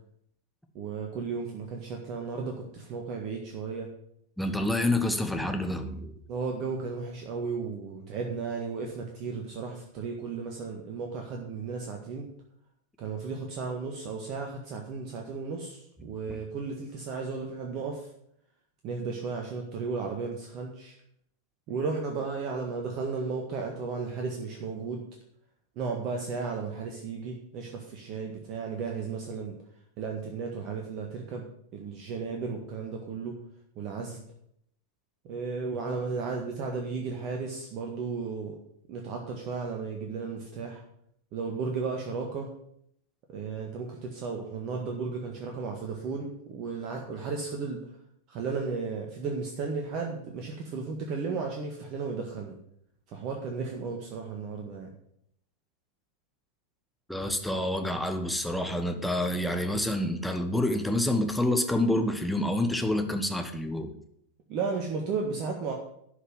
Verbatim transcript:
وكل يوم في مكان شكل. أنا النهارده كنت في موقع بعيد شويه. ده انت الله يعينك يا اسطى في الحر ده. هو الجو كان وحش قوي وتعبنا يعني، وقفنا كتير بصراحه في الطريق. كل مثلا الموقع خد مننا ساعتين، كان المفروض ياخد ساعه ونص او ساعه، خد ساعتين، ساعتين ونص. وكل تلت ساعه عايز اقول لك احنا بنقف نهدى شويه عشان الطريق والعربيه ما تسخنش. ورحنا بقى ايه، على ما دخلنا الموقع طبعا الحارس مش موجود. نقعد بقى ساعة على ما الحارس يجي، نشرب في الشاي بتاع، نجهز مثلا الانترنت والحاجات اللي هتركب، الجنابر والكلام ده كله، والعزل. إيه، وعلى ما الع- البتاع ده بيجي الحارس برضو نتعطل شوية على ما يجيب لنا المفتاح. لو البرج بقى شراكة، إيه، انت ممكن تتصور النهارده البرج كان شراكة مع فودافون، والع- والحارس فضل خلانا ن- فضل مستني لحد ما شركة فودافون تكلمه عشان يفتح لنا ويدخلنا. فحوار كان رخم قوي بصراحة النهارده يعني. ده يا اسطى وجع قلب الصراحه. انا انت يعني مثلا انت البرج، انت مثلا بتخلص كام برج في اليوم، او انت شغلك كام ساعه في اليوم؟ لا مش مرتبط بساعات.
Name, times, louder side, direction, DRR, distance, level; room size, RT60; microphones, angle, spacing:
voice 1, 0.7-3.9 6.3-12.3 13.0-18.1 18.8-20.9 21.7-25.0 25.7-29.6 30.0-31.5 31.7-33.4 33.8-34.2 35.2-38.6 38.9-40.8 41.3-42.5 43.3-47.8 48.3-52.5 53.1-54.9 64.5-65.7, right 4 dB, 40° right, 1 dB, 1.7 m, -34 dB
voice 2, 4.4-6.1 16.3-16.4 57.1-63.9, left 1 dB, ahead, 4 dB, 1.3 m, -28 dB
12.0 x 5.8 x 8.1 m, 0.72 s
figure-of-eight pair, 90°, 0 cm